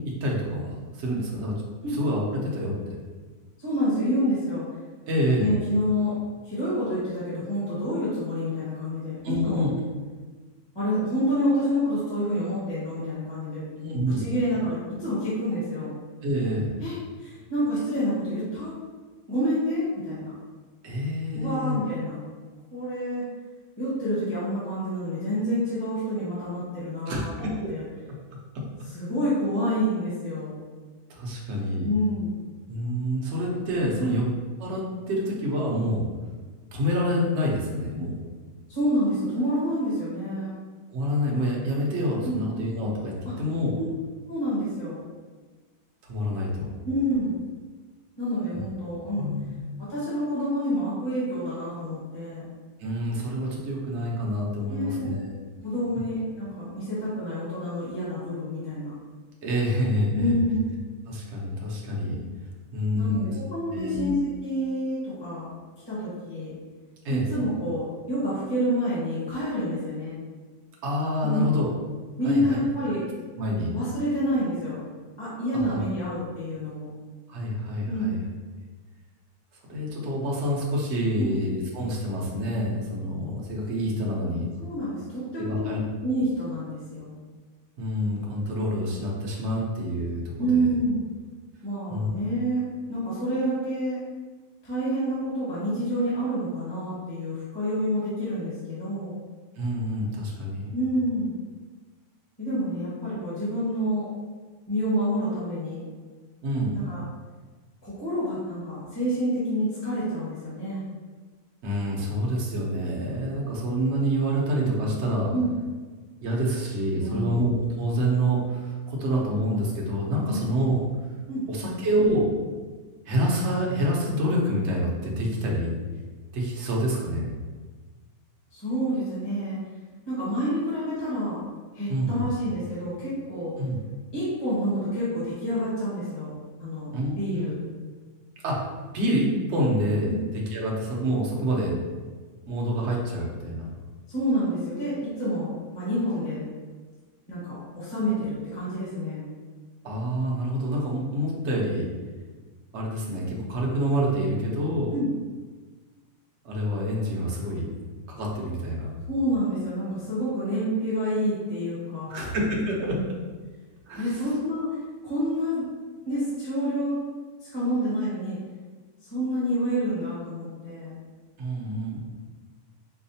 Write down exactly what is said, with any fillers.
行ったりとかはするんですか？なんかちょすごい暴れてたよって。そうなんですよ、言うんですよ。ええええ。ね、昨日ひどいこと言ってたけど、ほんとどういうつもりみたいな感じで、うんうんうん。なんか、あれ、ほんとに私のことそういう風に思ってんのみたいな感じで、うんうん。ブチギレながらいつも聞くんですよ。ええええ。え、なんか失礼なこと言った？ごめんね、みたいな。うわ、みええ。たいな。これ、酔ってる時あんな感じなのに全然違う人にまたなってるなと思って、すごい怖いんですよ。確かに。うん。うーん、それって、その酔っはい。払ってる時はもう止められないですよね、もう。そうなんですよ、止まらないんですよね。終わらない、「もうややめてよ、そんうん。なこと言うの」とか言って言っあ、てもほんそうなんですよ。止まらないと。うん。なのでうん。ほんと、うん、うん。私の子供にも悪影響だなと思って。うーん、それはちょっと良くないかなって思いますね。ね、子供うん。になんか見せたくない大人の嫌な部分みたいな。ええ、ええええ。うん。確かに確かに。うーん、なので、他のね、親ええ。戚とか来た時、ええ。いつもこう夜が更ける前に帰るんですよね。ああ、なるほうん。ど。みんなはいはい。やっぱり前に。忘れてないんですよ。あ、嫌な目ああ。に遭うっていうのを。はいはいはいはい。うん。それちょっとおばさん少うん。し損してますね。その、性格いい人なのに。そうなんです。とっても手が入いい人なんですよ。うん、コントロールを失ってしまうっていうとこうで。ん。まあ、うん。ね、なんかそれだけ大変なことが日常にあるのかなっていう深読みもできるんですけど。うんうん、確かに。うん。え、でもね、やっぱりこう自分の身を守るために、うん。なんか、心がなんか精神的に疲れちゃうんですよね。うーん、そうですよね。なんかそんなに言われたりとかしたらうん。嫌ですし、それはもう当然のことだと思うんですけど、なんかその、うん。お酒を減らさ減らす努力みたいのってできたりできそうですかね？そうですね。なんか前に比べたら減っうん。たらしいんですけど、結構うん。いっぽん飲むと結構出来上がっちゃうんですよ、あの、うービール。ん。あ、ビールいっぽんでうん。出来上がって、そもうそこまでモードが入っちゃうみたいな。そうなんですよ。で、いつも、ま、にほんでなんか収めてるって感じですね。ああ、なるほど。なんかお思ったより、あれですね、結構軽く飲まれているけどうん。あれはエンジンはすごいかかってるみたいな。そうなんですよ。なんかすごく燃費がいいっていうか、うん。え、そんな、こんなね、少量しか飲んでないのに、そんなに酔えるんだと思って。うんうん。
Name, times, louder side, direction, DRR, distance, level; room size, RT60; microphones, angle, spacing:
voice 1, 0.2-1.5 1.9-2.9 5.1-5.5 9.2-9.7 13.8-14.3 16.2-16.7 20.8-21.8 27.1-27.7 28.5-28.6 31.1-31.9 32.7-34.2 34.6-36.0 36.7-38.1 40.9-43.8 46.0-46.7 49.2-49.5 52.8-55.3 59.4-60.4 61.1-62.2 62.7-63.3 63.7-64.1 67.0-67.3 70.8-71.7 72.2-73.0 73.4-73.7 75.5-75.8 77.3-78.2 79.7-84.5 85.5-85.8 87.8-90.2 90.5-90.7 91.9-92.1 99.6-100.7 106.4-106.8 111.6-115.3 116.2-120.8 121.5-122.3 123.0-125.8 126.3-127.3 131.9-132.2 133.6-133.8 136.9-137.5 138.4-138.7 138.9-140.1 140.5-141.8 142.5-143.7 149.8-151.9 152.7-154.9 156.4-157.7 158.1-158.9 162.1-163.0 163.9-164.3 171.4-172.0, equal, 55° right, -2 dB, 0.9 m, -27 dB
voice 2, 3.6-4.6 5.4-6.1 6.4-9.7 10.7-15.9 16.8-18.7 19.3-20.3 21.3-22.2 22.7-23.2 23.8-27.8 28.9-30.6 31.8-32.4 34.0-34.2 38.7-40.6 42.2-42.4 43.7-43.8 44.3-45.0 46.8-47.4 48.2-49.3 49.8-52.4 54.7-55.1 55.6-58.9 60.1-60.6 62.9-64.1 64.4-65.5 65.9-66.5 67.1-70.2 71.2-71.5 72.2-73.0 73.7-74.8 75.2-76.9 77.9-78.2 81.2-81.3 84.6-85.7 86.0-87.2 90.4-91.0 91.6-92.6 92.9-94.0 94.6-99.2 100.7-101.4 102.4-104.1 104.7-105.8 106.7-107.0 107.8-110.8 115.3-115.5 117.0-117.3 120.2-120.4 121.3-121.7 128.5-129.6 130.1-131.4 131.7-133.5 134.1-136.3 136.6-137.5 140.1-140.2 144.1-146.4 147.3-149.3 154.9-155.1 159.1-162.3 162.9-163.1 164.0-164.7 165.0-165.7 166.0-167.0 167.4-168.4 169.1-171.0, equal, 20° left, -10 dB, 1.2 m, -28 dB
4.7 x 2.3 x 2.7 m, 1.4 s
omnidirectional pair, 1.6 m